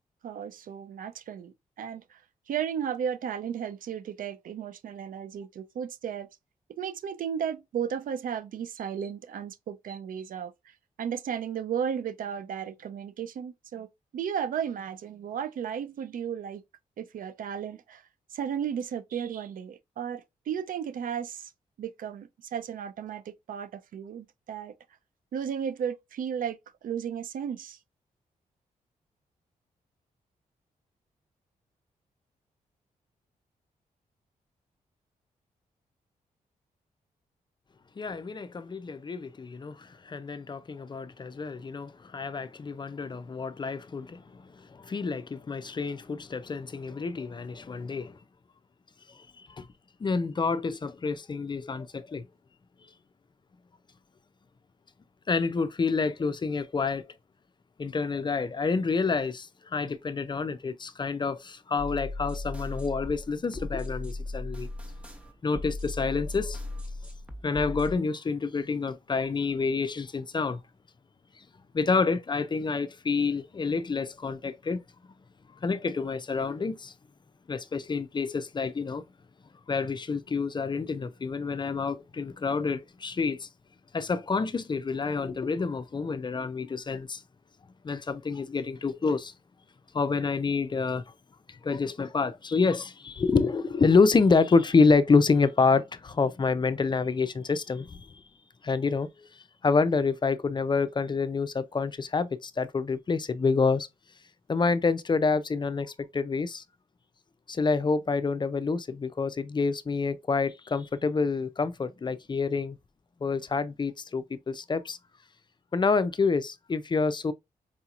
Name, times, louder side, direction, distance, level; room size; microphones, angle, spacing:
voice 1, 0.2-2.2 2.5-6.3 6.7-16.6 17.0-18.0 18.3-21.5 21.8-24.7 25.3-27.8, right 8 dB, 70° right, 0.4 m, -34 dB
voice 2, 38.0-44.4 44.7-48.2 49.6-49.7 50.0-52.2 55.3-57.0 57.8-64.7 65.4-66.6 67.4-70.6 71.7-74.8 75.6-76.9 77.5-79.0 79.7-83.5 83.9-87.2 87.8-89.3 89.9-91.0 91.5-98.1 98.6-99.1 99.6-103.9 104.5-106.6 107.5-112.8 113.2-115.0 115.7-117.3, left 4 dB, 30° left, 0.4 m, -28 dB
sound 1, 61.8-68.0, left 2 dB, 10° right, 0.9 m, -37 dB
4.7 x 2.8 x 2.4 m
cardioid pair, 65°, 15 cm